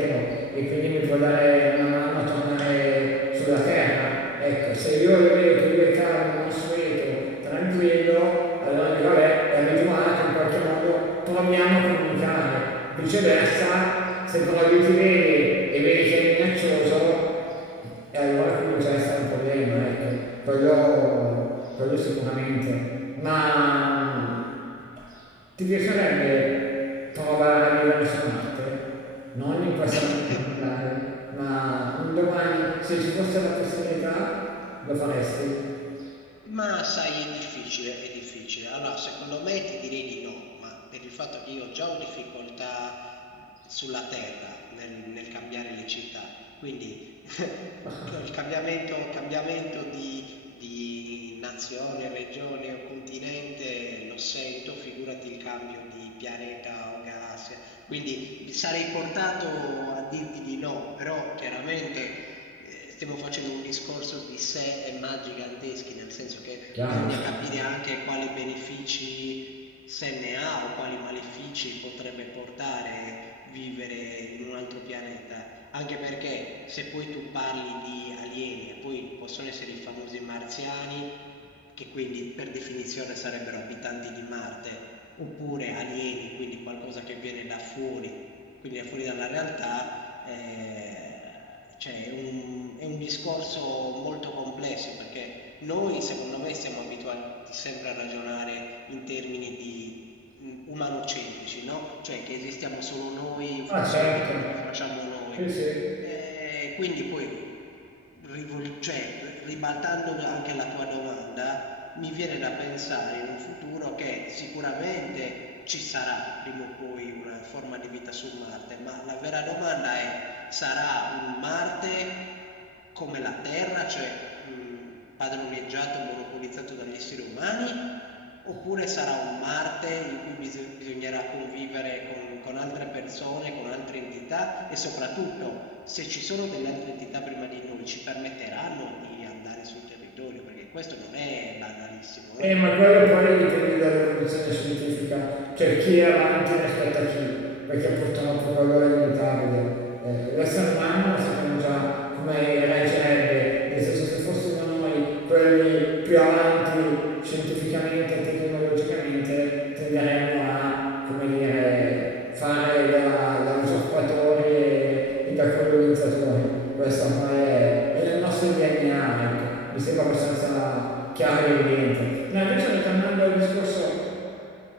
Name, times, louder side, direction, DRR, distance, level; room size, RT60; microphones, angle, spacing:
voice 1, 0.0-17.4 17.8-24.4 25.6-26.7 27.1-28.9 29.3-34.5 34.8-35.7 47.8-48.2 66.7-67.2 103.7-104.4 105.4-105.8 142.4-174.1, right 1 dB, 15° right, -6 dB, 0.8 m, -22 dB
voice 2, 29.9-30.6 36.4-46.3 46.6-47.0 47.2-69.4 69.9-75.4 75.7-81.1 81.8-84.8 85.2-88.1 88.6-89.9 90.2-95.3 95.6-98.6 98.9-99.9 100.4-105.7 106.0-107.5 108.2-111.6 112.0-115.3 115.7-120.1 120.5-122.1 123.0-127.8 128.4-135.6 135.9-142.5, left 3 dB, 60° left, 3 dB, 0.5 m, -33 dB
5.4 x 4.9 x 4.8 m, 2.7 s
head